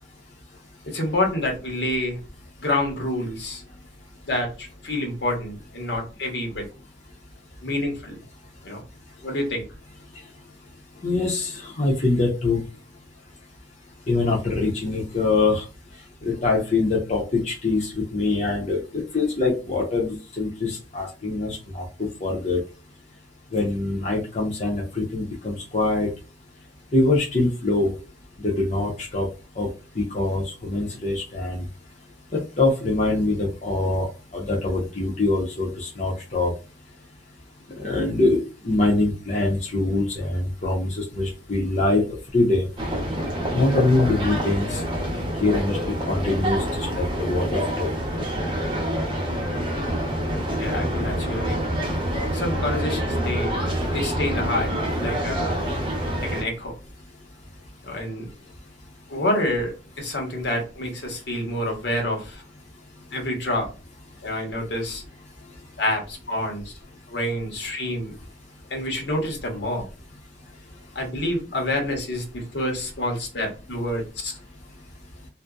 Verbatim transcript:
It's important that we lay ground rules that feel important and not heavy but meaningful. You know, what do you think? Yes, I feel that too. Even after reaching it, uh, it, I feel the topic stays with me, and uh, it feels like water is simply asking us not to forget. When night comes and everything becomes quiet, rivers still flow. They do not stop up because humans rest, and that tough remind me that, uh, that our duty also does not stop. And uh, mining plans, rules, and promises must be live every day. Not only living things, care must be continuous, just like the water flow. Yeah, I mean, absolutely. Some conversations they they stay in the heart like uh, like an echo, and water is something that makes us feel more aware of every drop. You know, I notice taps, ponds, rain, stream, and we should notice them more. I believe awareness is the first small step towards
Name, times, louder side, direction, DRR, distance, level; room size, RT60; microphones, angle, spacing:
voice 1, 0.9-2.2 2.6-3.6 4.3-6.7 7.6-8.2 8.6-8.8 9.2-9.7 50.6-51.6 52.3-53.5 53.9-54.7 55.0-55.6 56.2-56.7 57.8-58.3 59.1-62.4 63.1-63.7 64.2-65.0 65.8-66.7 67.1-68.1 68.7-69.9 70.9-74.4, left 1 dB, 80° left, 1 dB, 1.0 m, -27 dB
voice 2, 11.0-12.6 14.1-15.6 16.2-18.8 19.1-21.8 22.2-22.6 23.5-26.1 26.9-27.9 28.4-29.3 29.6-29.7 30.0-31.6 32.3-34.0 34.3-36.5 37.8-42.0 42.3-42.7 43.5-44.8 45.4-45.8 46.1-47.9, left 2 dB, 40° left, -3 dB, 0.6 m, -23 dB
sound 1, 42.8-56.4, equal, 25° right, 0.7 m, -27 dB
2.6 x 2.1 x 2.2 m, 0.33 s
head